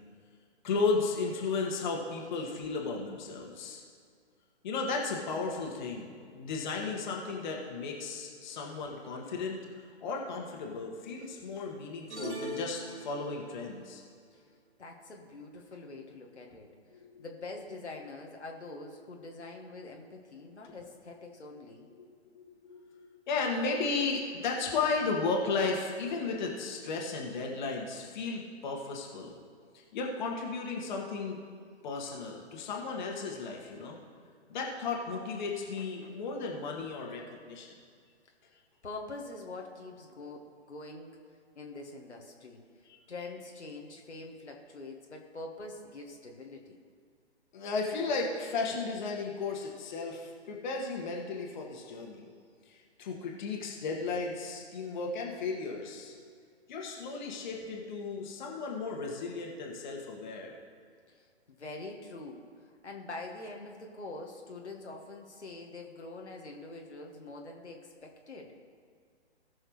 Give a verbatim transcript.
Clothes influence how people feel about themselves. You know, that's a powerful thing. Designing something that makes someone confident or comfortable feels more meaningful than just following trends. That's a beautiful way to look at it. The best designers are those who design with empathy, not aesthetics only. Yeah, and maybe that's why the work life, even with its stress and deadlines, feel purposeful. You're contributing something personal to someone else's life, you know. That thought motivates me more than money or recognition. Purpose is what keeps go- going in this industry. Trends change, fame fluctuates, but purpose gives stability. I feel like fashion designing course itself prepares you mentally for this journey. Through critiques, deadlines, teamwork, and failures, you're slowly shaped into someone more resilient and self aware. Very true. And by the end of the course, students often say they've grown as individuals more than they expected.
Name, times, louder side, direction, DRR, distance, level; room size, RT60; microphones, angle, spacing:
voice 1, 0.6-3.8 4.6-9.6 10.0-14.0 16.9-17.2 22.0-29.3 29.9-31.4 31.8-34.0 34.5-37.7 42.9-43.0 47.5-52.3 52.6-56.1 56.7-60.6, left 4 dB, 45° left, 0 dB, 1.8 m, -34 dB
sound 1, 12.1-13.6, right 1 dB, 80° right, 2.6 m, -40 dB
voice 2, 14.8-21.9 38.8-41.2 41.5-42.6 43.1-46.8 61.1-68.6, left 2 dB, 80° left, 1 dB, 1.6 m, -45 dB
18.5 x 6.4 x 3.2 m, 2.1 s
figure-of-eight pair, 130°, 34 cm